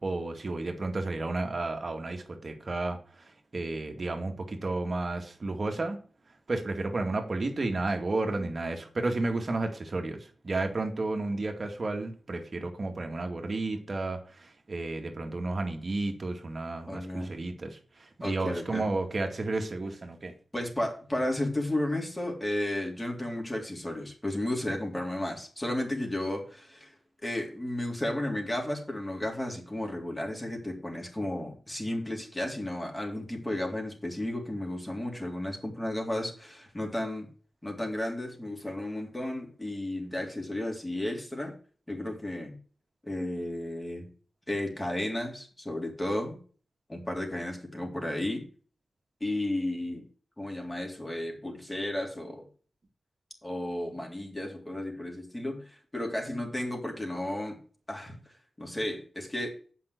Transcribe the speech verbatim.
o si voy de pronto a salir a una, a, a una discoteca, eh, digamos, un poquito más lujosa, pues prefiero ponerme una polito y nada de gorra ni nada de eso. Pero sí me gustan los accesorios. Ya de pronto en un día casual prefiero como ponerme una gorrita, eh, de pronto unos anillitos, una, unas Ok, pulseritas. ok, Digamos, ok. como, ¿qué accesorios te gustan o qué? Pues pa- para serte full honesto, eh, yo no tengo muchos accesorios, pero sí me gustaría comprarme más. Solamente que yo eh, me gustaría ponerme gafas, pero no gafas así como regulares, esa que te pones como simples y ya, sino a- algún tipo de gafa en específico que me gusta mucho. Alguna vez compré unas gafas no tan, no tan grandes, me gustaron un montón y de accesorios así extra, yo creo que eh, eh, cadenas, sobre todo, un par de cadenas que tengo por ahí y, ¿cómo se llama eso? Eh, pulseras o o manillas o cosas así por ese estilo, pero casi no tengo porque no, ah, no sé, es que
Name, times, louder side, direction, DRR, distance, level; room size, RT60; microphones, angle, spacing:
voice 1, 0.0-6.0 6.5-20.3, right 2 dB, 55° right, 4 dB, 2.1 m, -32 dB
voice 2, 16.9-17.3 18.2-18.8 20.5-26.9 27.2-37.3 37.6-41.6 41.9-42.6 43.0-44.1 44.5-46.4 46.9-48.5 49.2-50.1 50.4-52.5 53.4-57.6 57.9-58.2 58.6-59.6, left 1 dB, 20° left, 0 dB, 3.6 m, -33 dB
7.6 x 5.8 x 7.8 m, 0.42 s
cardioid pair, 50°, 0 cm